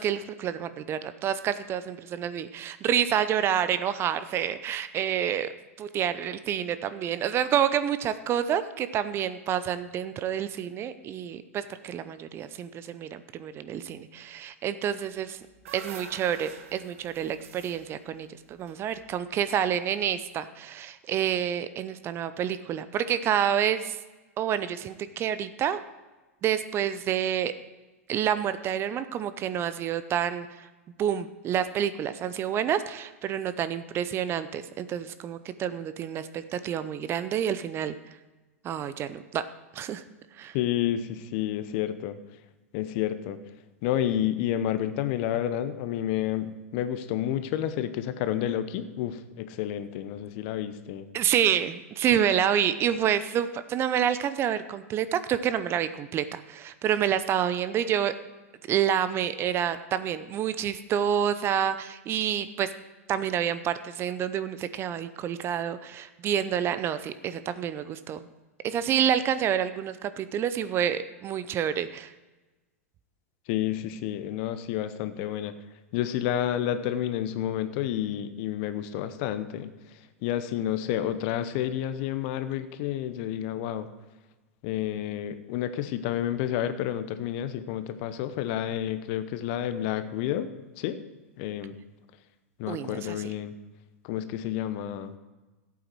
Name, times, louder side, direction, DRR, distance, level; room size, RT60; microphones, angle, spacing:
voice 1, 0.0-5.5 5.8-15.4 15.7-24.0 24.4-25.8 26.4-27.5 28.1-30.7 31.0-37.9 38.6-39.4 39.7-40.0 40.4-40.5 51.1-58.1 58.7-62.7 63.1-68.2 68.6-72.1 92.7-93.3, right 9 dB, 30° right, 13 dB, 0.7 m, -28 dB
sound 1, 15.2-19.4, right 7 dB, 65° right, 1.2 m, -47 dB
voice 2, 40.5-42.2 42.7-43.4 43.8-51.1 73.5-75.5 75.9-79.7 80.2-83.9 84.6-90.5 90.8-91.0 91.4-91.8 92.6-93.5 94.0-95.1, left 11 dB, 50° left, 11 dB, 0.9 m, -30 dB
14.5 x 8.4 x 4.7 m, 1.2 s
hypercardioid pair, 100°, 8 cm